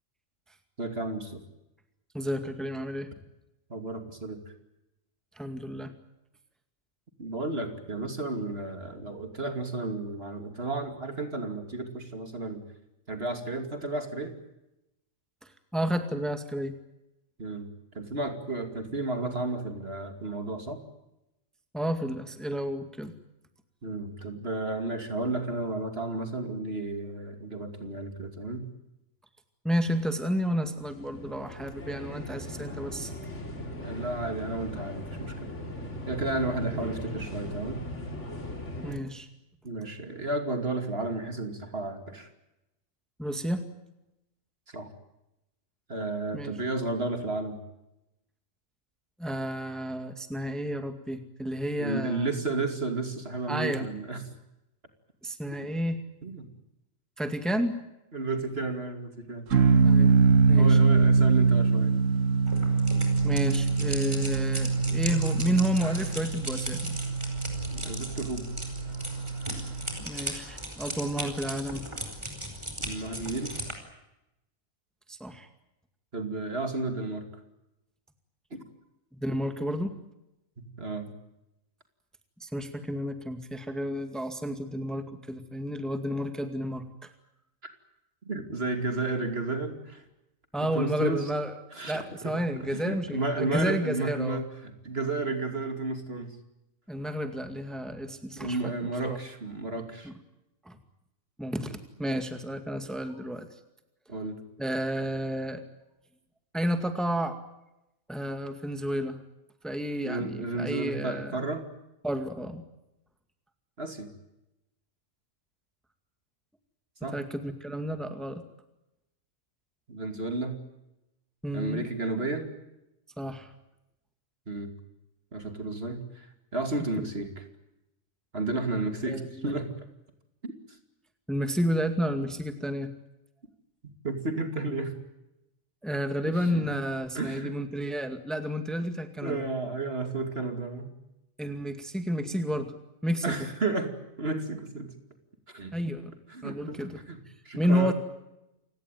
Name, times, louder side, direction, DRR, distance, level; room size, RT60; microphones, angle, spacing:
voice 1, 0.8-1.4 3.7-4.4 7.2-12.6 13.1-14.3 17.4-17.7 17.9-20.8 23.8-28.7 33.8-35.5 36.1-37.8 39.6-42.3 44.7-44.9 45.9-47.6 51.8-54.2 56.2-56.5 58.1-59.5 60.5-62.0 67.7-68.5 72.8-73.6 76.1-77.3 78.5-78.6 80.6-81.1 87.6-87.7 88.2-90.0 90.6-91.3 91.7-96.4 98.3-100.1 104.1-104.4 110.0-111.7 113.8-114.1 117.0-117.2 119.9-120.6 121.5-122.5 124.5-124.7 125.3-126.3 126.5-127.4 128.3-129.7 130.4-130.5 133.8-134.9 136.2-136.6 137.1-137.6 139.2-140.9 143.2-144.9 145.5-145.7 146.3-147.9, right 2 dB, 50° right, 7 dB, 3.0 m, -32 dB
voice 2, 2.1-3.1 5.4-5.9 15.7-16.7 21.7-23.1 29.6-33.1 38.8-39.3 43.2-43.6 46.3-46.5 49.2-52.3 53.5-53.8 55.2-56.0 57.2-57.7 59.8-60.1 60.5-60.8 63.2-66.8 70.1-71.8 75.1-75.5 79.1-79.9 82.4-86.8 90.5-91.5 91.9-94.4 96.9-98.7 99.0-99.2 100.0-100.1 100.7-100.8 101.4-103.5 104.6-105.6 106.5-107.4 108.1-109.2 109.6-111.4 112.0-112.6 117.1-118.4 121.4-121.8 123.2-123.5 129.1-129.5 131.3-132.9 135.8-139.5 141.4-142.7 143.0-143.3 145.7-146.1 146.4-147.0 147.6-147.9, equal, ahead, 8 dB, 2.1 m, -31 dB
sound 1, 30.3-39.0, left 1 dB, 60° left, 3.8 m, -39 dB
sound 2, 59.5-70.0, right 4 dB, 70° right, 1.6 m, -24 dB
sound 3, 62.5-73.7, right 1 dB, 20° right, 5.0 m, -38 dB
29.0 x 18.0 x 9.2 m, 0.92 s
omnidirectional pair, 1.4 m